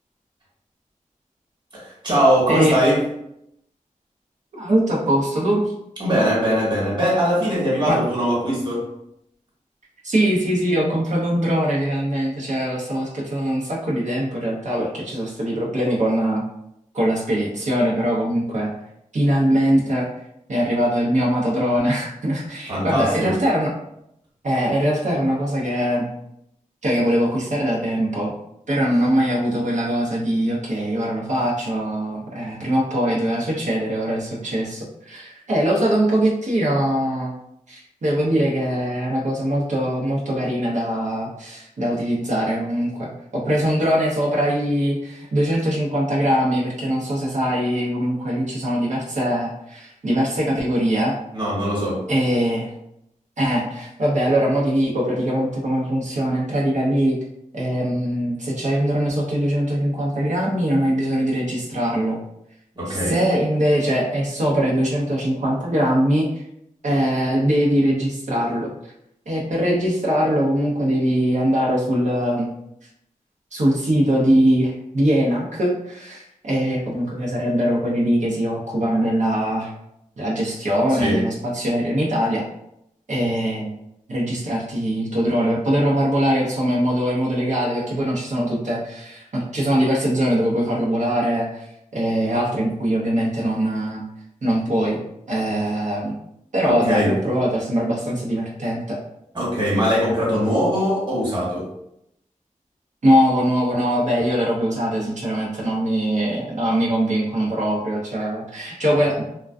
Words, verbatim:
Ciao, come E stai? ah, tutto a posto, tu? Bene, bene, bene. Beh, alla fine ti è arrivato il tuo nuovo acquisto? Sì, sì, sì, ho comprato un drone finalmente, cioè lo stavo aspettando un sacco di tempo in realtà perché ci sono stati problemi con, con la spedizione, però comunque finalmente è arrivato il mio amato drone. Guarda, in realtà Fantastico. era una, eh, in realtà era una cosa che, cioè, che volevo acquistare da tempo, però non ho mai avuto quella cosa di ok, ora lo faccio, eh, prima o poi doveva succedere, ora è successo. Eh, l'ho usato un pochettino. Devo dire che è una cosa molto, molto carina da, da utilizzare comunque. Ho preso un drone sopra i duecentocinquanta grammi perché non so se sai, comunque lì ci sono diverse, diverse categorie. No, non lo so. E eh, vabbè, allora mo ti dico praticamente come funziona. In pratica lì, ehm, se c'hai un drone sotto i duecentocinquanta grammi non hai bisogno di registrarlo. Ok. Se invece è sopra i duecentocinquanta grammi, eh, devi registrarlo. E per registrarlo comunque devi andare sul, sul sito di, di ENAC, e comunque che sarebbero quelli lì che si occupano della, della gestione dello Sì. spazio aereo in Italia, e registrarti il tuo drone per poterlo far volare insomma in modo, in modo legale, perché poi non ci sono tutte, non- ci sono diverse zone dove puoi farlo volare e altre in cui ovviamente non, non puoi. Eh, però Ok. dai, l'ho provato, sembra abbastanza divertente. Ok, ma l'hai comprato nuovo o usato? Nuovo, nuovo, no, vabbè, io le robe usate sinceramente non mi, non mi convincono proprio, cioè, cioè, que-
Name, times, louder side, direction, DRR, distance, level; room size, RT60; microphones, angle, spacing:
voice 1, 1.7-3.1 6.0-8.9 22.7-23.4 51.3-52.0 62.8-63.2 80.9-81.2 96.6-97.2 99.3-101.7, equal, 35° right, -6 dB, 1.2 m, -21 dB
voice 2, 2.5-2.8 4.5-5.7 7.9-8.0 10.0-16.4 16.9-18.7 19.1-20.1 20.5-23.7 24.4-26.1 26.8-28.3 28.7-37.3 37.7-51.2 52.1-52.7 53.4-57.2 57.5-62.2 62.9-66.4 66.8-68.9 69.3-72.5 73.5-79.7 80.2-82.5 83.1-83.7 84.1-91.7 91.9-94.0 94.4-95.0 95.3-96.1 96.5-99.0 103.0-109.2, equal, 60° right, -4 dB, 0.7 m, -22 dB
2.4 x 2.2 x 2.3 m, 0.78 s
cardioid pair, 50°, 14 cm